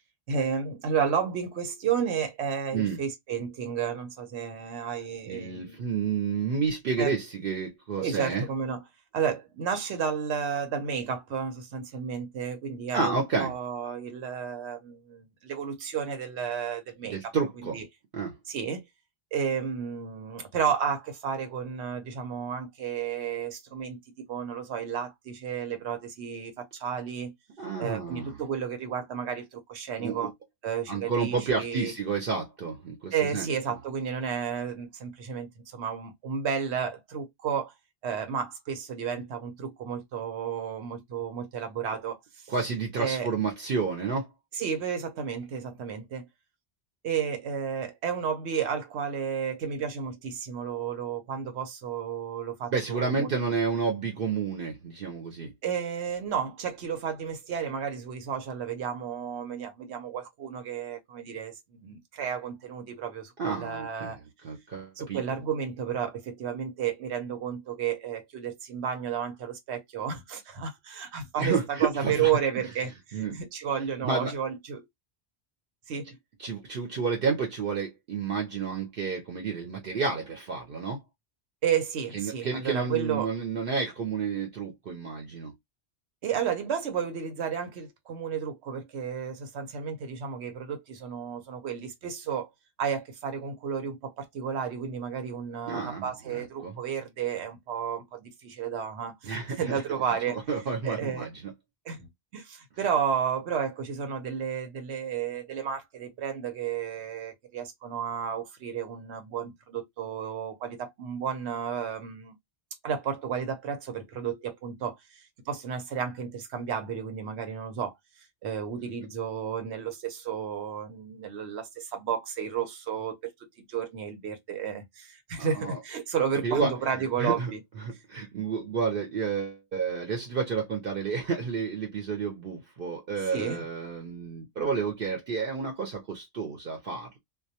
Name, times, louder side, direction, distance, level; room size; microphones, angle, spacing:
voice 1, 0.3-5.8 7.0-7.2 8.0-8.8 9.1-17.3 17.7-17.8 18.5-18.8 19.3-27.3 27.8-30.3 30.6-31.9 33.1-37.7 38.0-42.2 43.0-43.3 44.5-46.3 47.0-53.3 55.6-64.2 65.0-74.9 75.9-76.2 81.6-83.3 86.2-92.5 92.8-100.4 100.8-101.3 101.9-112.3 112.8-117.9 118.4-123.3 123.7-127.6 133.3-133.6, right 7 dB, 85° right, 1.0 m, -32 dB
voice 2, 5.2-8.5 12.9-13.5 17.0-17.8 18.1-18.4 27.6-28.4 30.0-30.3 30.9-33.5 42.5-44.3 52.7-55.5 63.4-64.1 64.4-65.2 71.4-72.3 73.1-73.4 74.0-74.3 76.4-81.0 82.1-85.5 95.7-96.1 96.6-96.7 99.2-99.8 100.5-101.3 125.4-125.8 126.4-126.7 127.2-127.5 127.8-137.2, right 5 dB, 65° right, 0.8 m, -30 dB
2.2 x 2.2 x 2.7 m
omnidirectional pair, 1.1 m